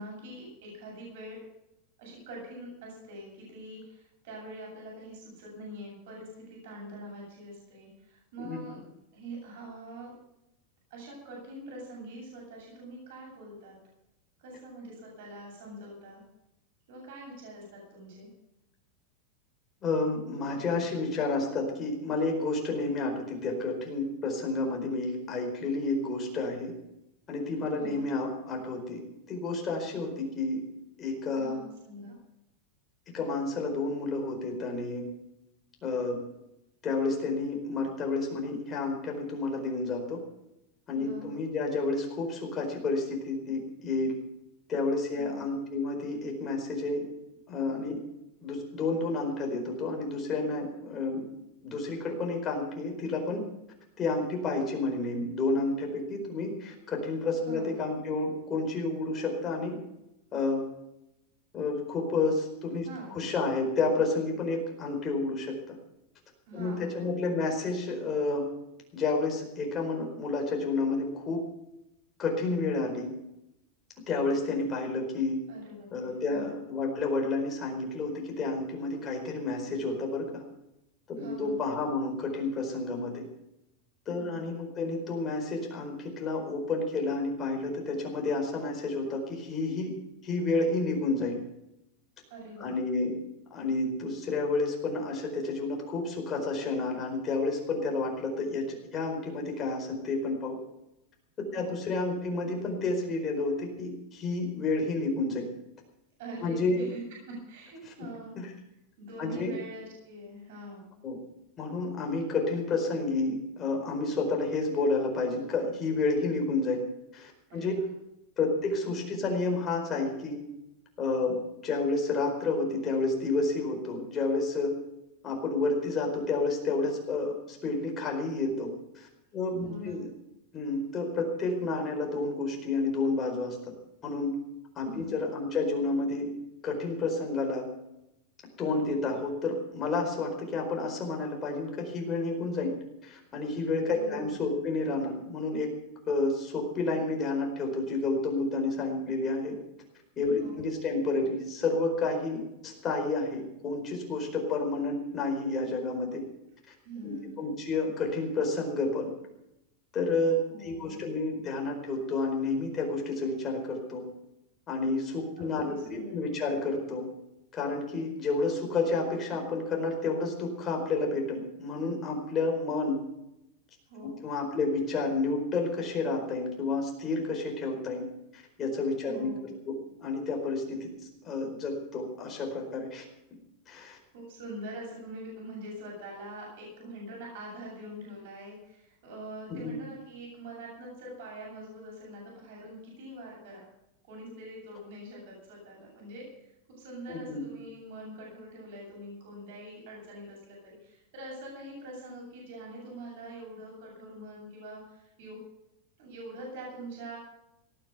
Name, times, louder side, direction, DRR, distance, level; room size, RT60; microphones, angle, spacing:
voice 1, 0.0-1.4 2.0-8.8 9.1-10.1 10.9-13.8 14.4-16.2 16.9-18.3 27.8-28.0 31.3-32.2 40.9-41.3 45.1-45.4 57.4-57.7 62.8-63.4 66.5-67.1 75.5-76.5 81.2-81.6 84.1-84.4 92.3-92.8 101.5-102.0 106.2-107.0 107.3-108.3 109.0-110.9 117.5-117.9 129.6-130.0 134.8-135.1 143.9-144.4 150.4-150.6 156.8-157.4 160.5-161.0 165.4-166.2 173.9-174.2 179.1-179.5 184.1-193.7 194.1-196.5 196.8-205.4 206.0-207.2, right 1 dB, 65° right, -2 dB, 7.8 m, -44 dB
voice 2, 19.8-26.7 27.3-29.0 29.3-30.6 31.0-31.6 33.1-35.0 35.8-36.2 36.8-40.2 40.9-44.2 44.7-47.0 47.5-48.0 48.4-51.2 51.6-53.4 54.0-59.8 60.3-60.6 61.5-65.8 66.5-68.4 68.9-71.5 72.2-73.1 74.1-75.4 75.9-80.4 81.1-83.3 84.1-89.9 90.2-91.4 92.6-93.1 93.5-100.6 101.5-105.5 106.4-106.9 108.4-108.5 109.2-109.5 111.0-111.2 111.6-116.8 117.1-117.7 118.4-120.4 121.0-124.8 125.2-130.1 130.5-133.7 134.0-134.4 134.7-136.3 136.6-137.7 138.6-142.7 143.0-145.7 146.1-149.6 150.2-156.2 157.0-159.1 159.9-164.0 164.7-167.1 167.5-173.0 174.2-178.1 178.3-179.3 179.7-180.9 181.2-183.0 183.7-184.0 189.5-189.8 197.1-197.4, left 3 dB, 25° left, 1 dB, 4.6 m, -30 dB
17.5 x 9.8 x 6.9 m, 0.87 s
supercardioid pair, 160°, 0 cm